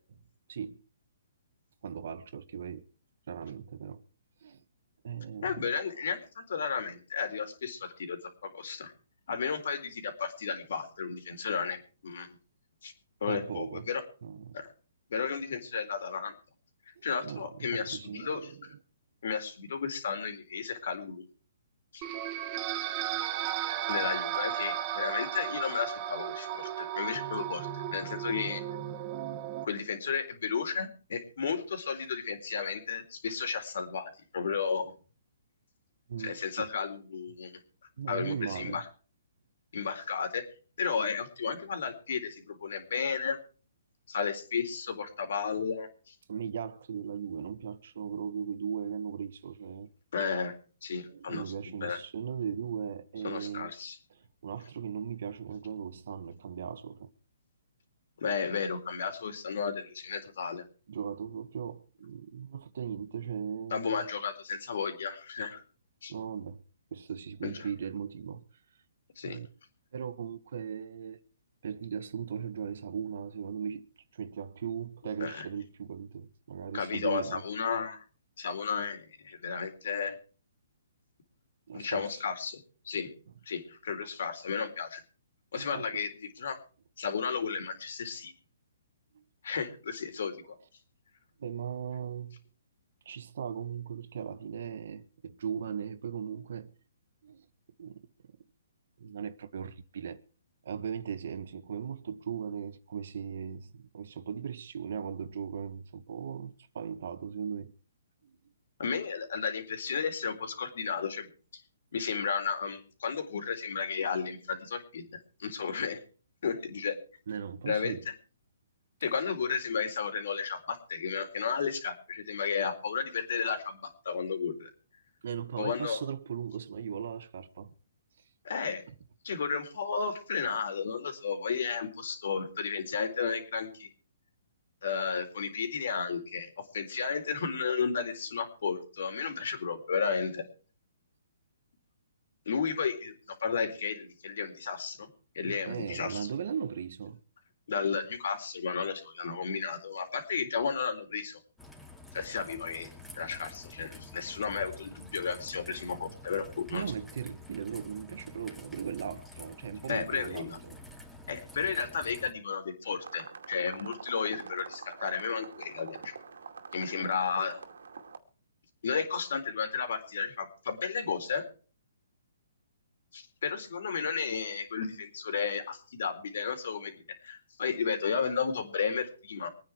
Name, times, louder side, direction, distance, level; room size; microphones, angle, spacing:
voice 1, 0.5-0.8 1.8-2.8 3.3-4.0 4.4-4.6 5.0-5.7 13.3-13.9 14.2-14.6 17.0-18.8 23.1-23.2 36.1-36.7 38.0-38.8 46.3-49.9 51.1-53.7 54.1-57.1 60.9-64.1 66.1-66.6 66.9-68.4 69.2-69.5 69.9-71.2 71.6-73.9 74.1-77.4 81.7-82.2 85.5-86.1 89.1-89.2 91.4-92.4 93.0-96.7 97.2-97.4 97.8-98.1 99.0-100.2 100.6-107.7 108.2-108.4 117.3-118.1 125.2-127.7 128.9-129.0 145.4-147.2 156.1-156.2 156.7-160.8 167.0-167.1, right 7 dB, 60° right, 1.6 m, -38 dB
voice 2, 5.4-8.9 9.3-12.4 12.8-12.9 13.2-14.0 14.5-14.7 15.1-16.3 17.0-18.5 19.2-21.2 21.9-22.0 23.9-28.6 29.6-34.9 36.2-37.6 38.1-38.8 39.7-40.4 40.8-43.4 44.1-46.1 50.1-50.5 50.8-51.4 51.8-52.0 53.2-54.0 58.2-60.6 63.7-65.6 66.0-66.1 67.4-67.5 69.2-69.4 75.2-75.5 76.7-78.0 78.4-80.2 81.7-82.6 82.9-83.1 83.5-85.0 85.5-86.1 86.4-86.6 87.0-88.3 89.4-90.6 108.8-111.6 111.9-116.0 116.4-117.0 117.7-118.0 119.0-124.7 125.6-126.0 128.4-128.8 129.2-133.9 134.8-140.4 142.5-145.1 145.3-146.3 147.7-151.4 152.1-152.9 153.1-156.8 159.9-160.6 161.3-166.1 166.7-167.6 168.8-171.4 173.1-179.5, left 6 dB, 65° left, 4.2 m, -33 dB
sound 1, 22.0-29.7, right 11 dB, 30° right, 1.5 m, -35 dB
Raindrop / Trickle dribble, 151.6-162.3, left 2 dB, 5° left, 2.5 m, -49 dB
sound 2, 163.0-168.2, right 5 dB, 85° right, 2.4 m, -46 dB
24.5 x 9.7 x 4.7 m
hypercardioid pair, 155°, 0 cm